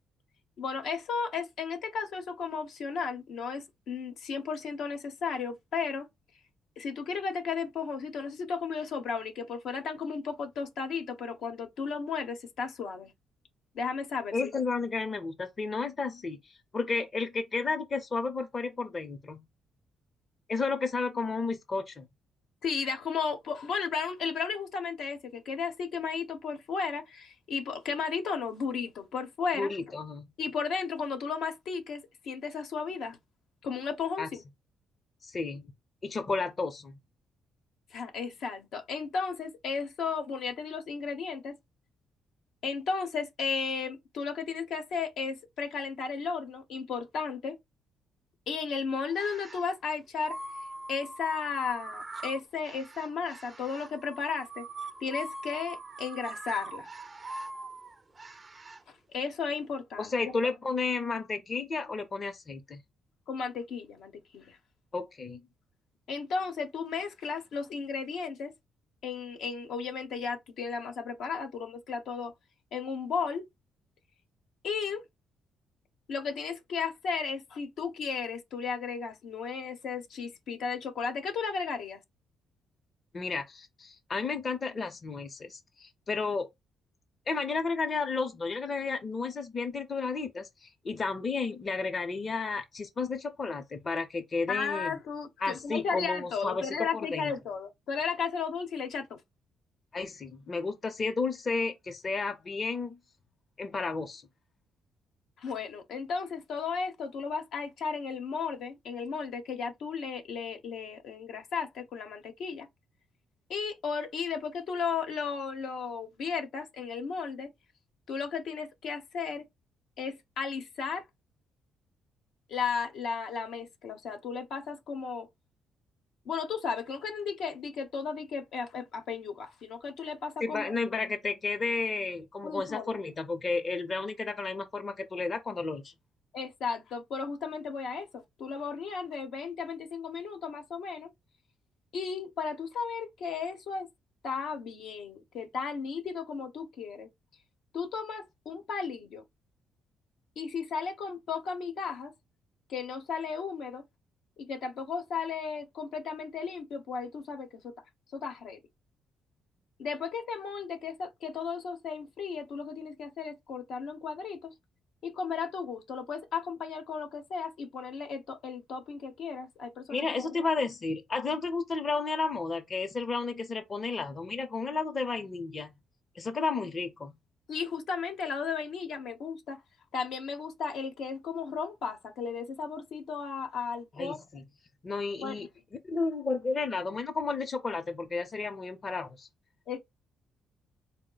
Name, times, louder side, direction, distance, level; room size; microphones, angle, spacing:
voice 1, 0.6-6.1 6.8-13.1 13.7-14.5 22.6-29.7 30.4-33.2 33.6-34.4 37.9-41.6 42.6-47.6 48.5-50.3 50.9-54.7 55.0-56.9 59.1-60.1 63.3-64.6 66.1-68.5 69.0-72.3 72.7-73.5 74.6-75.0 76.1-82.0 94.5-99.2 105.4-112.7 113.5-117.5 118.1-119.4 120.0-121.0 122.5-125.3 126.2-130.8 132.4-132.9 136.3-141.1 141.9-143.9 144.2-147.1 147.7-149.2 150.4-152.1 152.7-153.8 154.4-157.7 158.1-158.6 159.8-164.5 165.0-170.3 177.5-179.6 179.9-184.2 185.2-185.4 189.7-189.8, left 5 dB, 75° left, 0.8 m, -34 dB
voice 2, 14.3-19.4 20.5-22.1 29.5-30.3 34.2-34.3 35.2-35.7 36.0-37.0 60.0-62.8 64.9-65.4 83.1-86.5 87.3-95.0 95.4-97.3 99.9-103.0 103.6-104.3 130.4-135.9 169.9-175.7 176.1-177.2 183.9-184.4 184.8-185.5 185.8-189.3, left 4 dB, 40° left, 0.7 m, -32 dB
sound 1, 49.1-49.7 50.2-58.8, right 2 dB, 30° right, 0.4 m, -42 dB
3.8 x 2.1 x 3.8 m
cardioid pair, 90°, 0 cm